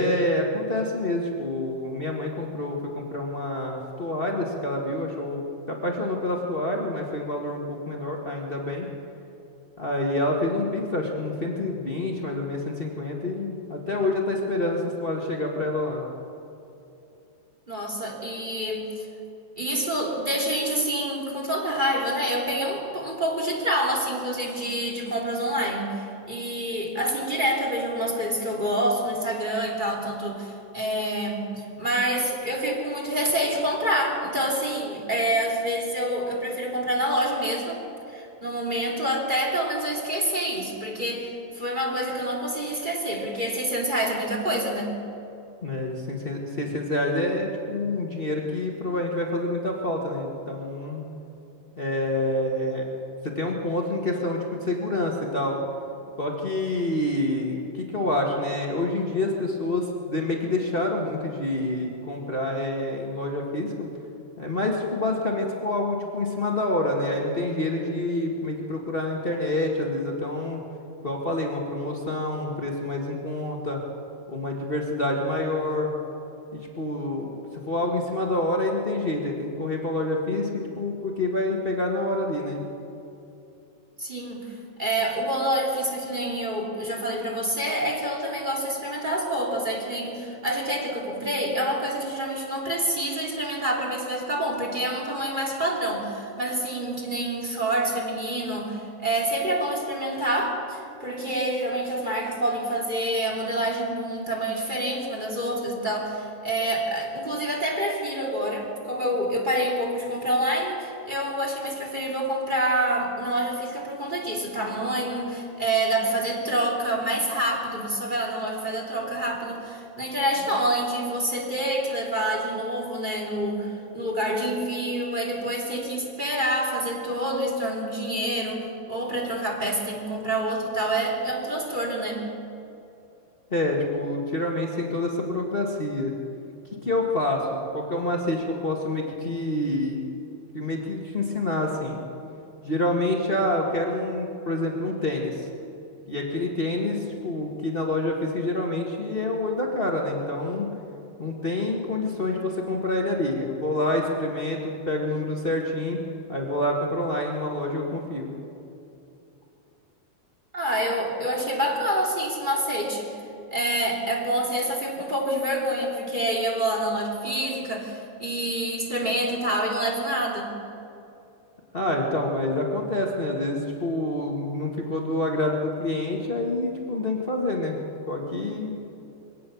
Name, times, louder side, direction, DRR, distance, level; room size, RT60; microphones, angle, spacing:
voice 1, 0.0-8.9 9.8-16.0 45.6-51.0 51.8-52.8 53.2-55.6 56.2-63.9 64.4-70.6 71.0-73.8 74.3-75.9 76.5-77.3 77.7-82.6 133.5-136.1 136.8-140.0 140.5-142.0 142.6-145.5 146.1-150.7 151.2-156.0 156.3-158.3 171.7-177.8 178.1-178.7, left 1 dB, 85° left, -1 dB, 0.5 m, -27 dB
voice 2, 17.7-19.1 19.6-37.8 38.1-44.9 84.0-132.2 160.5-163.1 163.5-170.5, right 1 dB, 15° right, -1 dB, 2.6 m, -27 dB
23.0 x 17.5 x 7.1 m, 2.7 s
omnidirectional pair, 4.4 m